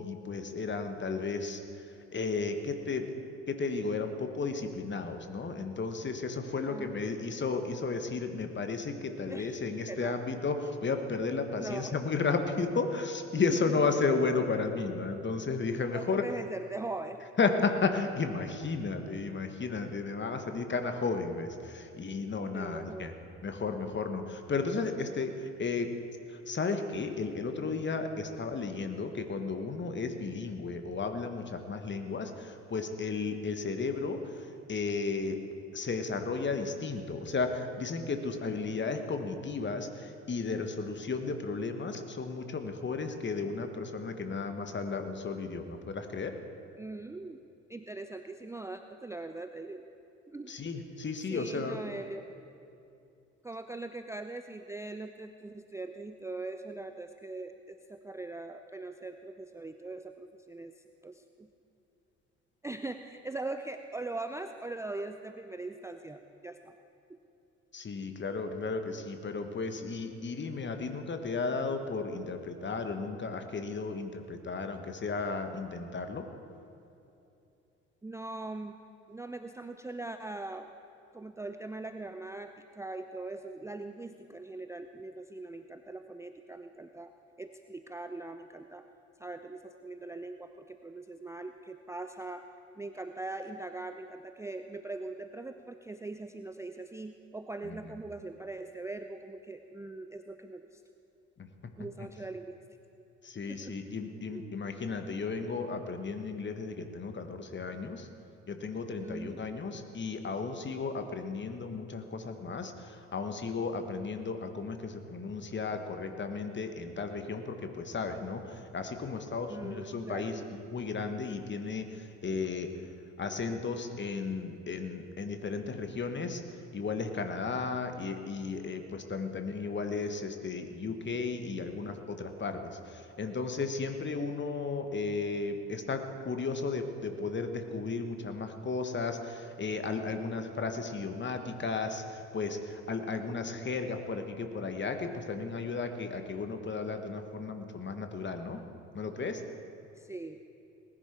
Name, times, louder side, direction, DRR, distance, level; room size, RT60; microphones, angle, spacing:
voice 1, 0.0-1.6 2.1-3.1 3.5-16.2 17.4-23.1 23.4-25.9 26.3-35.4 35.7-46.3 50.5-51.8 67.7-76.2 97.6-97.9 101.4-101.5 102.0-102.1 103.2-108.1 108.5-120.4 120.7-122.7 123.2-126.4 126.7-148.6 148.9-149.4, left 4 dB, 30° left, 7 dB, 1.5 m, -34 dB
voice 2, 6.7-7.0 9.3-9.6 9.9-10.2 11.5-11.9 13.3-13.6 15.9-17.2 22.5-23.2 38.7-38.8 46.8-47.4 47.7-49.8 50.3-50.5 51.3-52.2 53.4-61.5 62.6-66.7 78.0-78.8 79.1-80.7 81.1-87.1 87.4-88.8 89.2-92.5 92.8-100.8 101.8-102.6 103.5-103.8 104.3-104.6 109.0-109.4 119.5-120.4 150.0-150.4, right 2 dB, 10° right, 7 dB, 0.5 m, -41 dB
19.5 x 10.5 x 4.5 m, 2.7 s
figure-of-eight pair, 50°, 35 cm